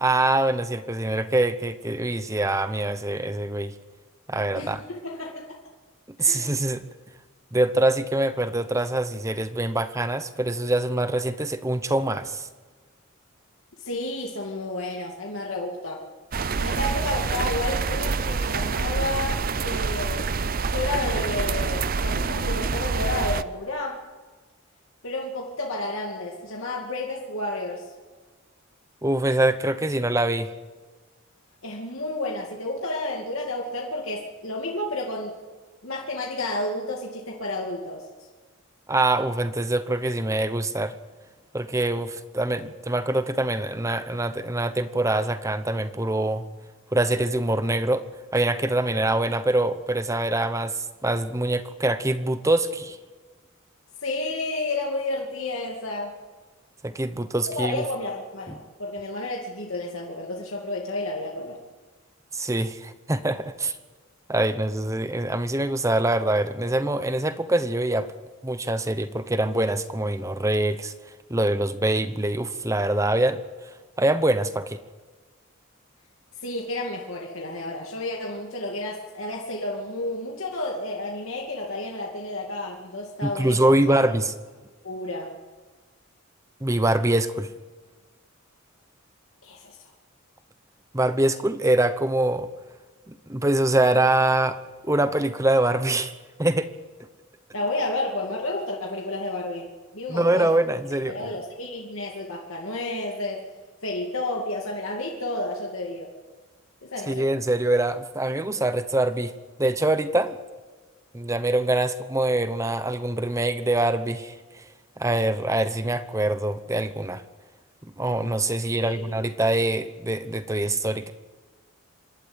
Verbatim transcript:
Ah, bueno, sí, pues primero que, que, que, uy, sí, da miedo ese, ese güey, la verdad. De otras sí que me acuerdo, de otras así series bien bacanas, pero esos ya son más recientes. Un show más. Sí, son muy buenos, a mí me re gusta. En esa época estaba igual una que se llamaba, eh, que era de, no sé si te acuerdas que era de aventura, pero un poquito para grandes, se llamaba Bravest Warriors. Uf, esa creo que sí no la vi. Es muy buena, si te gusta la aventura te va a gustar porque es lo mismo pero con más temática de adultos y chistes para adultos. Ah, uf, entonces yo creo que sí me debe gustar. Porque, uf, también, yo me acuerdo que también en una, en una, te- en una temporada sacaban también puro, puras series de humor negro. Había una que también era buena, pero, pero esa era más, más muñeco, que era Kid Butowski. Sí, era muy divertida esa. O sea, Kid Yo la Butowski, veía uf, con mi hermano, porque mi hermano era chiquito en esa época, entonces yo aprovechaba y la veía con él. sí. Ay, no, eso sí, eh, a mí sí me gustaba, la verdad. ver, En esa, mo- en esa época sí yo veía mucha serie porque eran buenas, como Dino Rex, lo de los Beyblade. Uf, la verdad, habían, habían buenas, ¿para qué? Sí, es que eran mejores que las de ahora. Yo veía mucho lo que era, era Sailor Moon, mucho eh, anime que lo traían a la tele de acá, entonces estaba Incluso vi buenísimo. Barbies. Pura. Vi Barbie School. ¿Qué es eso? Barbie School era como, pues, o sea, era una película de Barbie. La voy a ver, porque me re gustan las películas de Barbie. Vi un No era montón. buena, en El serio. Planeta de los Cisnes, El Cascanueces, Fairytopia, o sea, me las vi todas, yo te digo. Esa era Sí, en yo. serio, era. A mí me gustaba el resto de Barbie. De hecho, ahorita ya me dieron ganas como de ver una, algún remake de Barbie. A ver, a ver si me acuerdo de alguna. O no sé si era alguna Sí. ahorita de, de, de Toy Story.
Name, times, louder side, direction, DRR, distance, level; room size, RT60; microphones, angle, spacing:
voice 1, 0.0-3.7 4.3-4.8 6.2-6.8 7.5-12.5 29.0-30.5 38.9-41.0 41.5-46.5 46.9-53.0 56.8-57.8 62.3-63.8 64.3-68.1 68.4-70.9 71.3-74.8 83.2-84.3 86.6-87.5 90.9-92.5 93.1-96.1 96.4-96.7 100.1-101.2 107.1-109.3 109.6-110.4 111.1-114.6 115.0-117.2 118.0-121.1, right 1 dB, 15° right, 12 dB, 0.9 m, -24 dB
voice 2, 4.5-5.5 6.2-6.5 13.8-16.0 16.6-20.3 20.7-24.0 25.0-27.9 31.6-35.4 35.8-38.0 54.0-56.2 57.5-61.6 76.4-83.8 84.8-85.3 89.4-89.8 97.5-99.7 99.9-100.5 101.1-103.5 103.8-106.1 106.8-107.3 118.8-119.1, left 2 dB, 75° left, -1 dB, 2.4 m, -31 dB
sound 1, 16.3-23.4, right 4 dB, 45° right, 0.6 m, -26 dB
26.5 x 12.0 x 8.9 m, 1.4 s
head